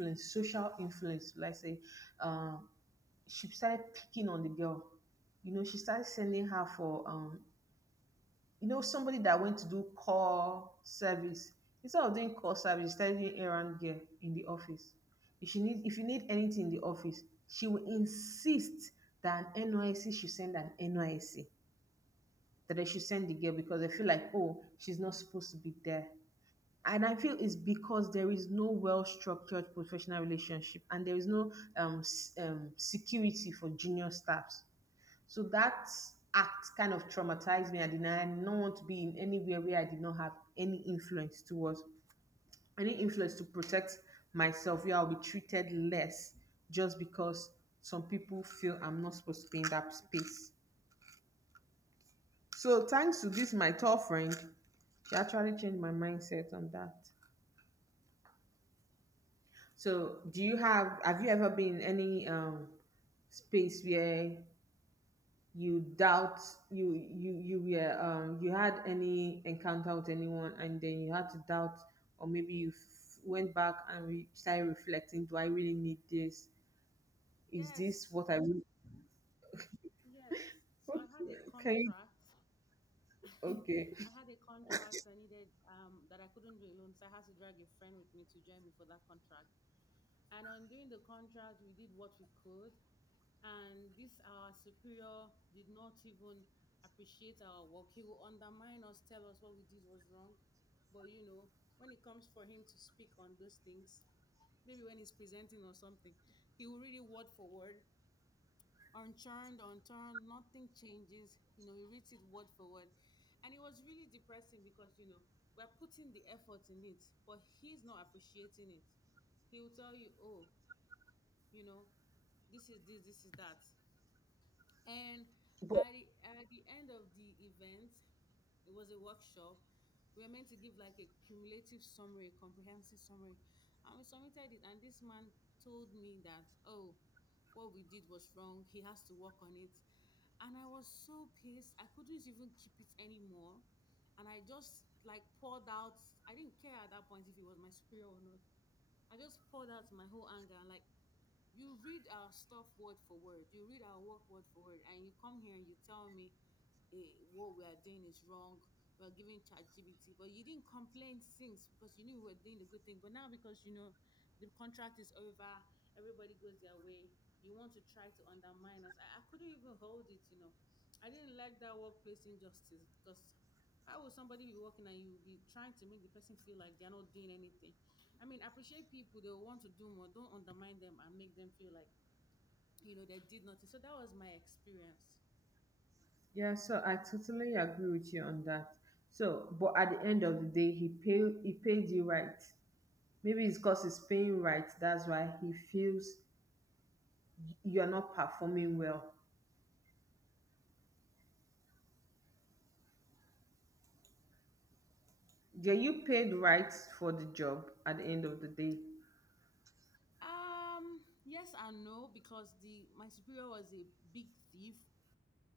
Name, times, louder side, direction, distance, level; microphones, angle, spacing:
voice 1, 0.0-2.7 3.3-4.9 5.4-7.4 8.6-11.5 11.8-14.9 15.4-18.9 19.2-21.5 22.7-26.2 26.8-34.6 35.3-42.0 42.8-46.3 46.7-47.5 47.8-50.5 51.0-51.1 52.5-54.5 55.0-57.0 59.5-62.8 63.3-64.5 65.5-71.9 72.2-72.8 73.2-76.4 77.5-78.6 79.4-79.7 80.3-80.5 80.9-81.4 81.6-81.9 83.4-84.1 84.7-85.0 90.4-90.5 125.6-125.8 186.3-188.7 189.2-192.5 193.2-196.2 197.4-199.1 205.5-209.0, right 2 dB, 20° right, 1.0 m, -37 dB
voice 2, 77.5-78.1 78.4-78.6 78.8-79.1 80.0-80.4 80.9-82.4 83.2-89.5 90.3-92.8 93.4-96.5 96.8-100.4 100.9-101.5 101.8-104.0 104.4-107.8 108.9-115.3 115.6-118.8 119.5-120.5 121.5-121.9 122.5-123.7 124.8-128.1 128.7-129.6 130.2-135.3 135.6-137.0 137.5-143.6 144.2-148.4 149.1-150.9 151.5-156.4 156.9-158.7 159.0-167.2 167.4-173.3 173.9-181.9 182.8-185.2 210.2-214.9, left 2 dB, 25° left, 3.7 m, -57 dB
head